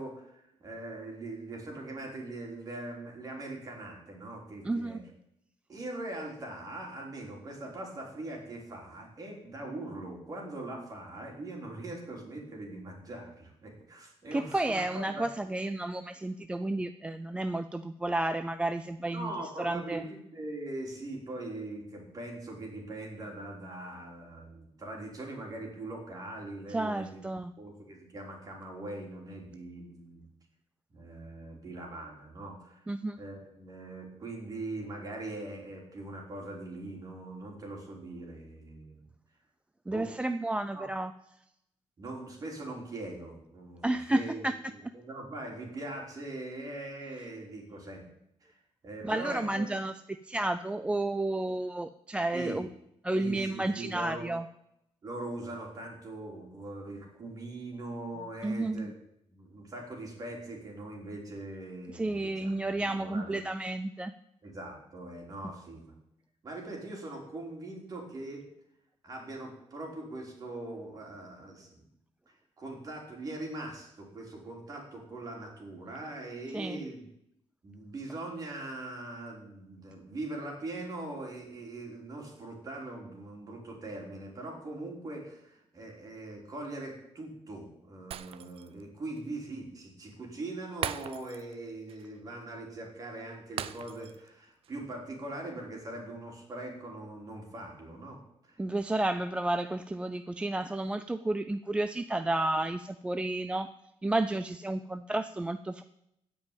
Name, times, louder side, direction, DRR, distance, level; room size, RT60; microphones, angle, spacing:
voice 1, 0.0-5.0 5.7-15.3 19.1-27.3 27.6-30.3 30.9-32.8 33.1-39.1 39.9-40.1 40.7-40.9 42.0-44.5 44.9-48.0 48.4-48.6 48.8-49.7 52.3-52.6 53.1-54.3 55.0-59.0 59.3-63.4 64.4-65.9 66.4-68.5 69.0-71.8 72.3-77.1 77.6-98.6, right 2 dB, 35° right, 0 dB, 3.6 m, -41 dB
voice 2, 4.6-5.0 14.3-19.3 19.6-20.0 26.7-27.5 32.9-33.2 39.9-41.1 43.8-44.6 49.0-49.9 50.2-52.7 53.0-54.5 58.4-58.9 61.9-64.1 76.5-76.8 98.6-103.7 104.0-105.8, right 2 dB, 10° right, 10 dB, 0.4 m, -31 dB
Shatter, 88.1-88.8 89.2-89.3 90.8-91.6 91.9-92.1 93.6-94.3 94.6-94.8, right 10 dB, 60° right, 0.6 m, -38 dB
16.0 x 5.4 x 8.9 m, 0.80 s
cardioid pair, 160°, 11 cm